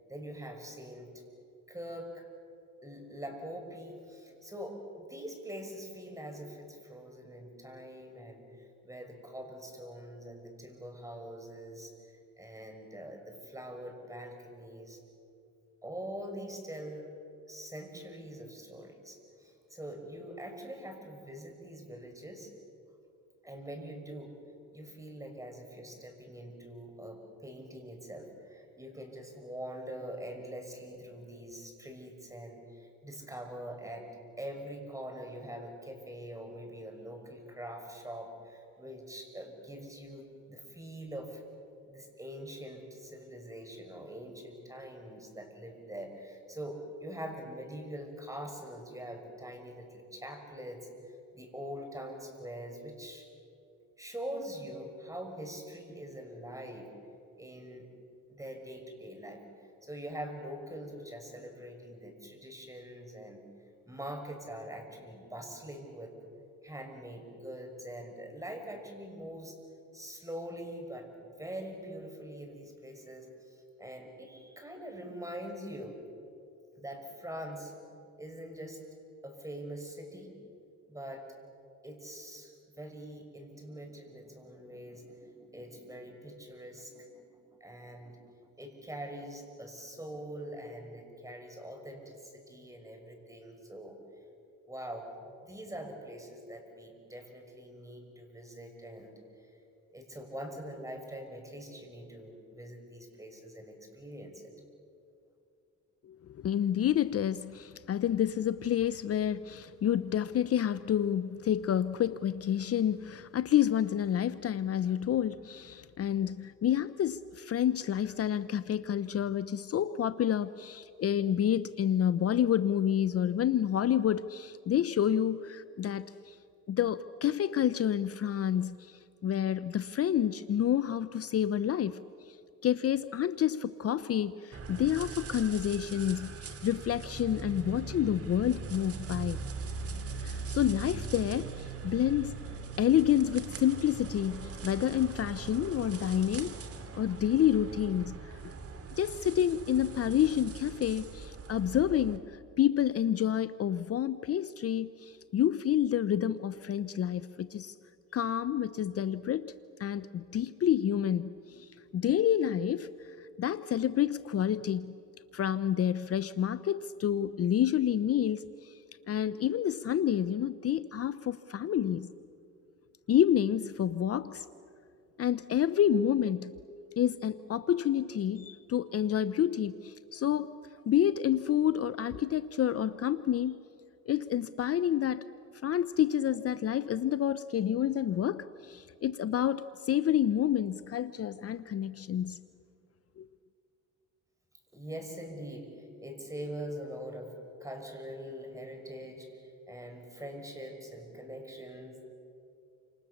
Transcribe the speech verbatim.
Then you have Saint Kirk, Lapopi. So these places feel as if it's frozen in time, and where the cobblestones and the timber houses and uh, the flowered balconies, all these tell centuries of stories. So you actually have to visit these villages, and when you do, you feel like as if you're stepping into a painting itself. You can just wander endlessly through these streets and discover at every corner you have a cafe or maybe a local craft shop, which uh, gives you the feel of this ancient civilization or ancient times that lived there. So you have the medieval castles, you have the tiny little chaplets, the old town squares, which shows you how history is alive in their day to day life. So you have locals which are celebrating their traditions, and markets are actually bustling with handmade goods, and life actually moves slowly but very beautifully in these places. And it kind of reminds you that France isn't just a famous city, but it's very intimate in its own ways. It's very picturesque, and it carries a soul, and it carries authenticity and everything. So, wow, these are the places that we definitely need to visit, and it's a once in a lifetime, at least you need to visit these places and experience it. Indeed, it is. I think this is a place where you definitely have to take a quick vacation at least once in a lifetime, as you told. And we have this French lifestyle and cafe culture, which is so popular in be it in uh, Bollywood movies or even in Hollywood. They show you that the cafe culture in France, where the French know how to savor life. Cafes aren't just for coffee, they are for conversations, reflection, and watching the world move by. So life there blends elegance with simplicity, whether in fashion or dining or daily routines. Just sitting in a Parisian cafe, observing people enjoy a warm pastry, you feel the rhythm of French life, which is calm, which is deliberate, and deeply human. Daily life that celebrates quality, from their fresh markets to leisurely meals, and even the Sundays, you know, they are for families, evenings for walks, and every moment is an opportunity to enjoy beauty. So, be it in food or architecture or company, it's inspiring that France teaches us that life isn't about schedules and work, it's about savoring moments, cultures, and connections. Yes, indeed. It savors a lot of cultural heritage and friendships and connections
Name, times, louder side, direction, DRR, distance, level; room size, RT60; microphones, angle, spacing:
voice 1, 0.1-1.1 1.7-2.3 2.8-15.0 15.8-17.1 17.5-22.5 23.4-24.3 24.7-34.1 34.4-41.4 41.9-53.2 54.0-56.9 57.4-57.9 58.3-63.4 63.9-66.1 66.6-69.6 69.9-76.0 76.7-77.7 78.2-78.8 79.2-80.3 80.9-81.3 81.8-94.2 94.7-99.5 99.9-104.5 194.7-197.3 197.6-202.0, equal, 10° right, 4 dB, 6.2 m, -44 dB
voice 2, 106.4-126.4 126.7-132.0 132.6-139.4 140.2-142.4 142.8-146.5 146.9-148.3 148.9-157.7 158.1-159.5 159.8-162.9 163.4-164.9 165.3-168.7 169.1-172.1 173.1-174.5 175.2-176.5 177.0-180.5 180.9-183.6 184.1-185.2 185.6-192.4 193.2-193.3, left 10 dB, 50° left, 15 dB, 0.7 m, -29 dB
sound 1, 134.5-152.2, right 4 dB, 50° right, 2.5 m, -41 dB
29.0 x 27.0 x 7.1 m, 2.6 s
cardioid pair, 90°, 30 cm